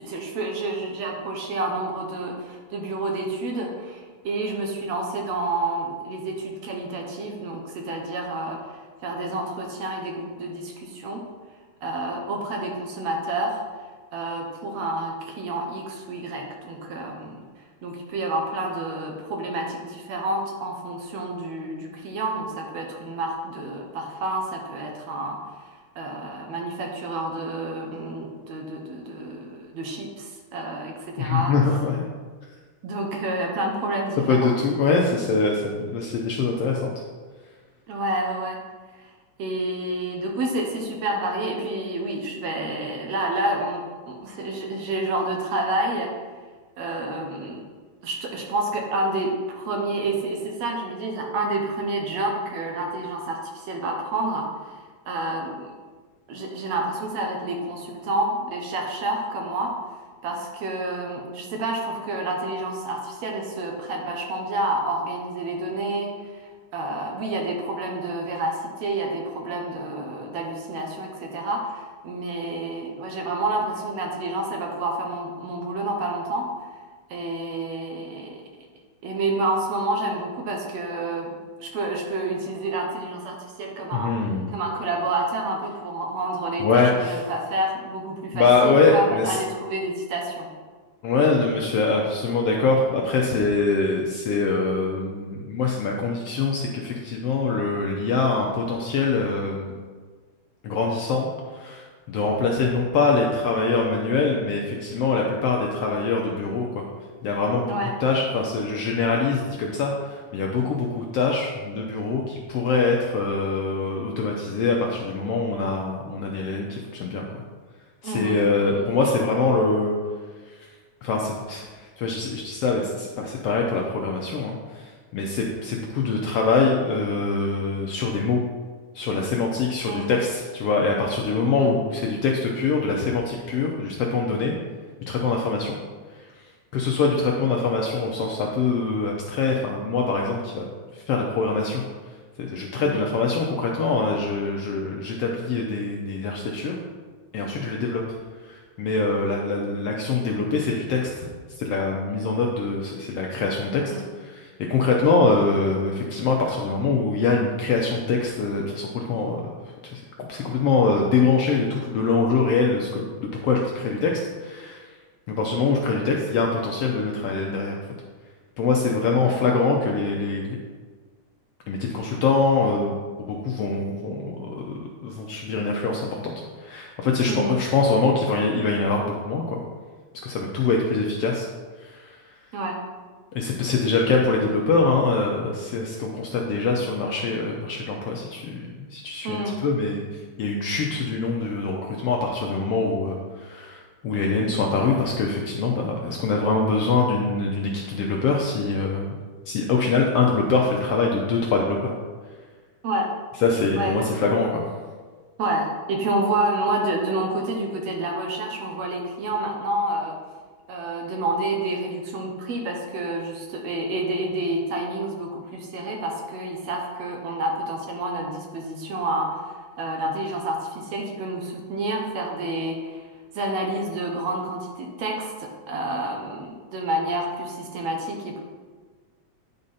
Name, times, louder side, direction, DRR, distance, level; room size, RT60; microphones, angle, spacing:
voice 1, 0.0-11.2 11.8-13.6 14.1-17.4 17.8-25.4 26.0-31.5 32.8-34.5 37.9-38.6 39.0-39.1 39.4-46.1 46.8-47.6 48.0-54.5 55.1-55.7 56.3-59.7 60.2-76.5 77.1-78.7 79.0-81.3 81.6-90.5 107.7-107.9 118.0-118.4 118.6-118.9 129.9-130.1 131.5-131.7 142.8-143.1 153.9-154.1 169.2-169.6 177.3-177.6 182.5-182.8 189.2-189.6 202.8-203.1 203.8-204.3 205.4-210.2 210.7-223.1 223.3-228.4, right 2 dB, 70° right, 1 dB, 2.0 m, -29 dB
voice 2, 31.2-32.1 34.3-36.9 83.9-84.5 86.6-87.1 88.3-89.4 91.0-99.8 100.6-106.9 107.2-107.7 108.0-117.3 118.0-120.0 120.5-120.6 121.0-128.4 128.9-134.5 135.1-135.8 136.1-136.4 136.7-140.6 140.9-141.8 142.4-146.8 147.3-148.0 148.4-153.8 154.1-159.4 159.8-160.0 160.3-164.1 164.4-164.9 165.3-167.8 168.6-170.6 171.7-176.3 176.6-179.6 180.2-181.5 181.8-182.2 183.3-199.2 199.5-201.9 203.4-204.6, left 4 dB, 75° left, 0 dB, 1.4 m, -24 dB
9.9 x 5.2 x 4.1 m, 1.5 s
omnidirectional pair, 3.4 m